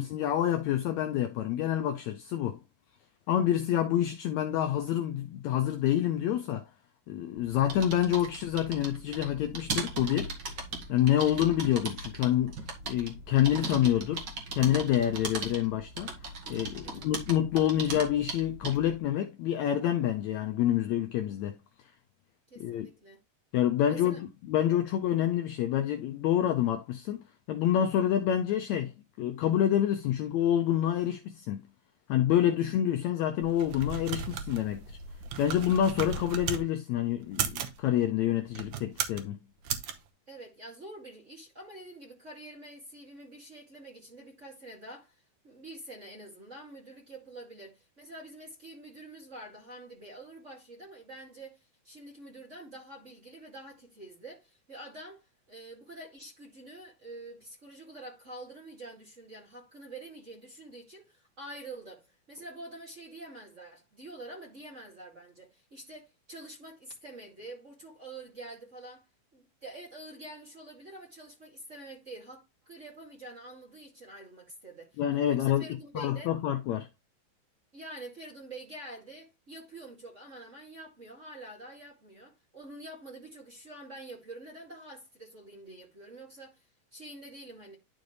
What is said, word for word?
Ya o yapıyorsa ben de yaparım. Genel bakış açısı bu. Ama birisi ya bu iş için ben daha hazırım, hazır değilim diyorsa zaten bence o kişi zaten yöneticiliği hak etmiştir. Bu bir. Yani ne olduğunu biliyordur. Çünkü hani kendini tanıyordur. Kendine değer veriyordur en başta. Mutlu olmayacağı bir işi kabul etmemek bir erdem bence yani günümüzde ülkemizde. Kesinlikle. Yani bence Mesela... o bence o çok önemli bir şey. Bence doğru adım atmışsın. Bundan sonra da bence şey kabul edebilirsin. Çünkü o olgunluğa erişmişsin. Hani böyle düşündüysen zaten o olgunluğa erişmişsin demektir. Bence bundan sonra kabul edebilirsin hani kariyerinde yöneticilik tekliflerini. Evet, yani zor bir iş ama dediğim gibi kariyerime, C V'me bir şey eklemek için de birkaç sene daha, bir sene en azından müdürlük yapılabilir. Mesela bizim eski müdürümüz vardı, Hamdi Bey, ağırbaşlıydı ama bence şimdiki müdürden daha bilgili ve daha titizdi. Ve adam e, bu kadar iş gücünü e, psikolojik olarak kaldıramayacağını düşündü, yani hakkını veremeyeceğini düşündüğü için ayrıldı. Mesela bu adama şey diyemezler, diyorlar ama diyemezler bence. İşte çalışmak istemedi, bu çok ağır geldi falan. Evet, ağır gelmiş olabilir ama çalışmak istememek değil. Hakkıyla yapamayacağını anladığı için ayrılmak istedi. Yani evet, arasında fark var. Yani Feridun Bey geldi, yapıyor mu çok? Aman aman yapmıyor, hala daha yapmıyor. Onun yapmadığı birçok iş şu an ben yapıyorum. Neden? Daha az stres olayım diye yapıyorum. Yoksa şeyinde değilim hani,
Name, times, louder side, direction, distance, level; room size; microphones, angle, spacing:
voice 1, 0.0-2.6 3.3-6.7 7.1-10.4 10.9-12.5 12.9-21.5 22.6-22.9 23.5-27.2 27.5-28.9 29.2-31.7 32.1-35.0 35.4-39.4 75.0-75.7 75.9-76.9, left 11 dB, 85° left, 1.6 m, -27 dB
sound 1, 7.4-19.0, right 3 dB, 45° right, 1.6 m, -38 dB
voice 2, 22.5-23.2 23.9-24.2 40.3-45.2 45.4-69.0 69.3-75.0 75.3-76.3 77.7-86.6 86.9-87.8, right 2 dB, 25° right, 2.0 m, -47 dB
sound 2, 33.4-36.6 37.2-37.8 38.5-39.2 39.6-39.9, right 7 dB, 70° right, 2.2 m, -35 dB
11.5 x 3.9 x 3.2 m
omnidirectional pair, 3.9 m